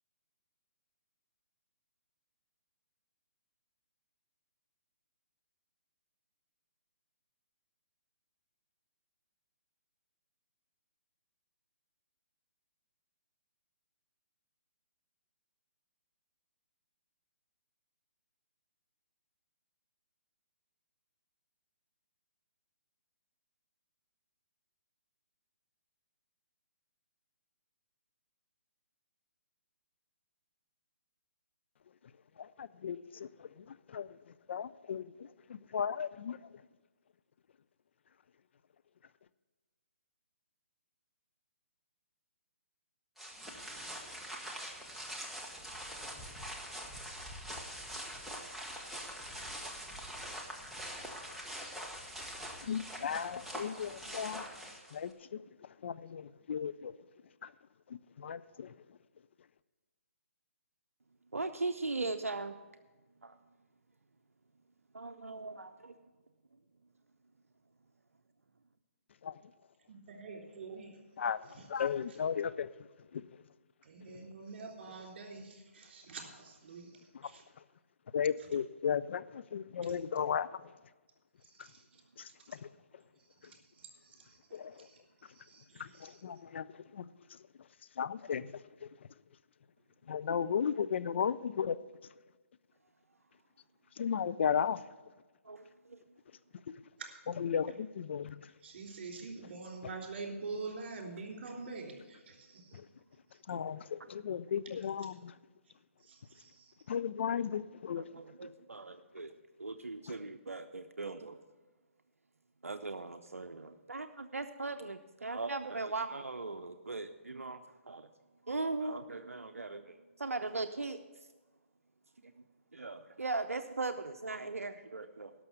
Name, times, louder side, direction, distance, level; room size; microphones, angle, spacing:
voice 1, 32.4-34.2 34.5-36.5 52.6-54.5 54.9-55.4 55.8-56.9 57.4-57.5 57.9-58.8 69.2-69.4 71.2-72.7 73.1-73.3 77.1-77.3 78.1-80.7 82.2-82.7 84.5-84.9 85.8-87.1 88.0-88.9 90.1-91.8 94.0-94.8 97.4-98.5 103.5-105.3 106.9-108.0, left 7 dB, 55° left, 0.4 m, -35 dB
sound 1, 43.2-55.1, equal, ahead, 1.2 m, -44 dB
voice 2, 61.3-62.6 63.2-63.4 64.9-66.0 95.5-96.0 108.0-109.3 109.6-111.4 112.6-118.1 118.5-121.0 122.2-122.4 122.7-125.3, right 3 dB, 90° right, 0.6 m, -39 dB
voice 3, 69.9-71.0 71.5-71.7 73.8-77.4 79.8-79.9 81.4-82.0 82.4-82.6 83.4-86.2 97.0-97.2 98.6-102.8 103.3-103.4 106.0-106.7, right 4 dB, 50° right, 3.4 m, -46 dB
12.0 x 6.2 x 7.9 m
figure-of-eight pair, 140°, 7 cm